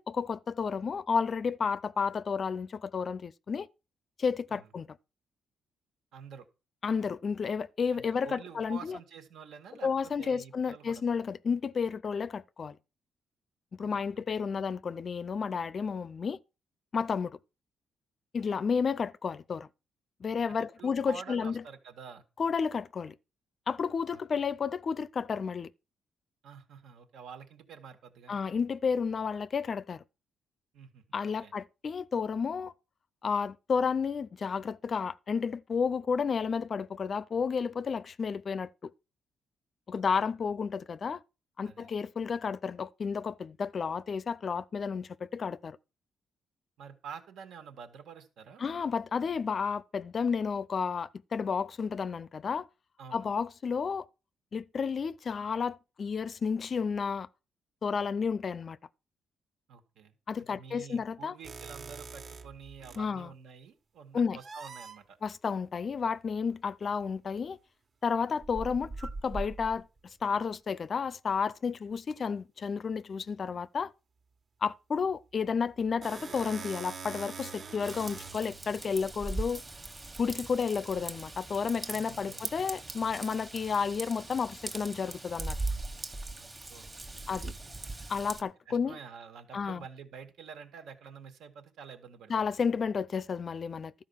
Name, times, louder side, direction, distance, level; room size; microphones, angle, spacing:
voice 1, 0.0-3.7 4.2-4.9 6.8-9.0 9.8-12.8 13.7-16.4 16.9-17.4 18.3-19.7 20.2-21.6 22.4-23.1 23.7-25.7 28.3-30.0 31.1-32.7 33.2-38.9 39.9-41.2 41.6-45.8 48.6-52.7 53.1-54.1 54.5-57.3 57.8-58.8 60.3-61.3 63.0-63.3 64.1-64.4 65.2-67.6 68.0-69.9 70.2-73.9 74.6-79.6 80.2-85.6 87.3-87.5 88.1-89.0 89.5-89.8 92.3-93.9, left 6 dB, 40° left, 0.4 m, -31 dB
voice 2, 6.1-6.5 7.9-11.1 13.8-14.2 20.5-22.2 24.1-24.4 26.4-28.4 30.7-31.5 39.9-40.3 41.6-41.9 46.8-48.6 53.0-53.3 59.7-65.2 81.9-82.5 86.4-87.7 88.7-92.3, right 6 dB, 80° right, 2.1 m, -49 dB
A creaky door moved very slowly, 61.4-63.1 64.3-65.0 67.0-67.2 68.4-70.0 75.5-79.7, right 4 dB, 40° right, 1.5 m, -43 dB
Raindrop / Vehicle horn car horn honking / Trickle dribble, 77.8-88.4, right 2 dB, 20° right, 1.4 m, -40 dB
13.0 x 4.9 x 7.2 m
cardioid pair, 135°, 0 cm